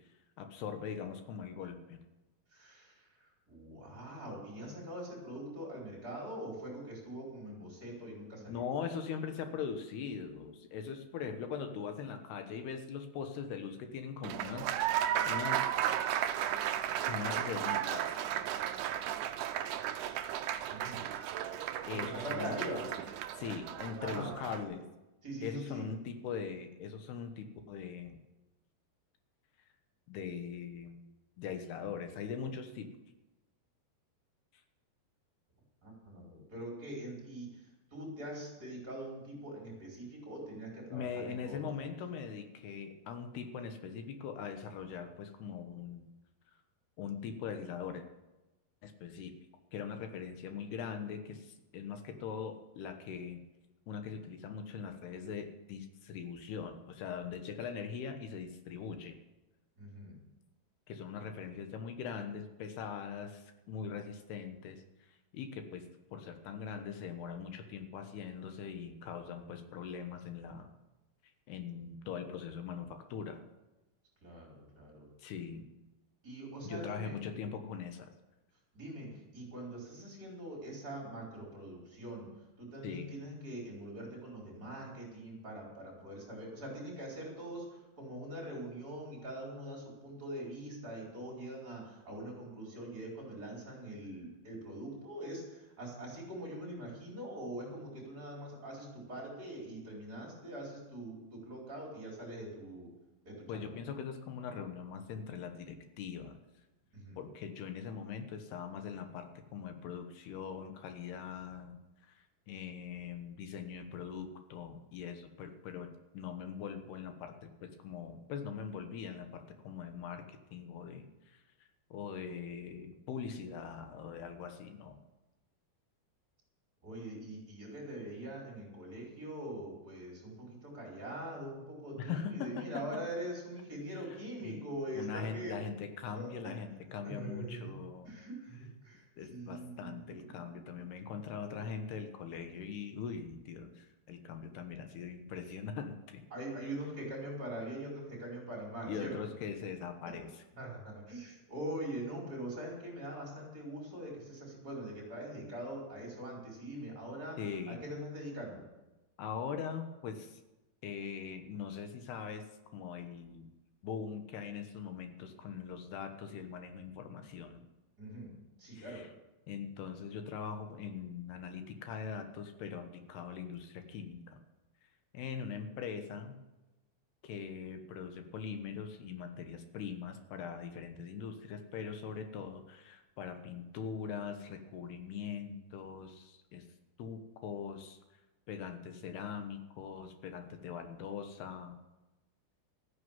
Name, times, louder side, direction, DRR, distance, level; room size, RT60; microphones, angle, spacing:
voice 1, 0.4-2.0 8.5-15.8 17.1-18.2 21.9-22.6 23.3-24.8 25.4-28.2 30.1-31.1 31.4-32.9 40.9-46.0 47.0-48.1 48.8-49.3 49.7-53.4 53.9-59.2 60.9-65.1 65.3-65.8 66.1-70.7 71.5-73.4 75.2-75.7 76.6-78.1 82.8-83.1 103.5-106.4 107.2-111.8 112.1-112.2 112.5-121.4 121.9-125.0 132.0-133.0 134.4-134.6 134.9-138.1 139.2-146.2 148.9-150.3 157.4-157.8 159.2-160.4 160.8-162.4 162.7-163.5 163.8-167.6 168.7-169.1 169.5-174.4 175.1-176.4 177.2-186.6 187.0-188.0 188.5-191.8, left 7 dB, 85° left, 7 dB, 3.2 m, -41 dB
voice 2, 2.5-8.6 20.7-21.0 21.9-22.9 24.0-24.3 25.2-25.8 35.8-41.7 59.8-60.1 74.2-75.0 76.2-77.2 78.7-82.3 82.6-102.9 103.2-103.8 106.9-107.2 126.8-135.6 136.1-136.3 137.0-137.7 138.0-140.8 146.3-149.3 150.5-157.4 157.7-158.6 168.0-168.3 168.6-169.0, right 1 dB, 25° right, -3 dB, 5.0 m, -43 dB
Applause, 14.2-24.6, right 10 dB, 75° right, 1.9 m, -34 dB
14.5 x 9.9 x 7.3 m, 1.0 s
omnidirectional pair, 4.5 m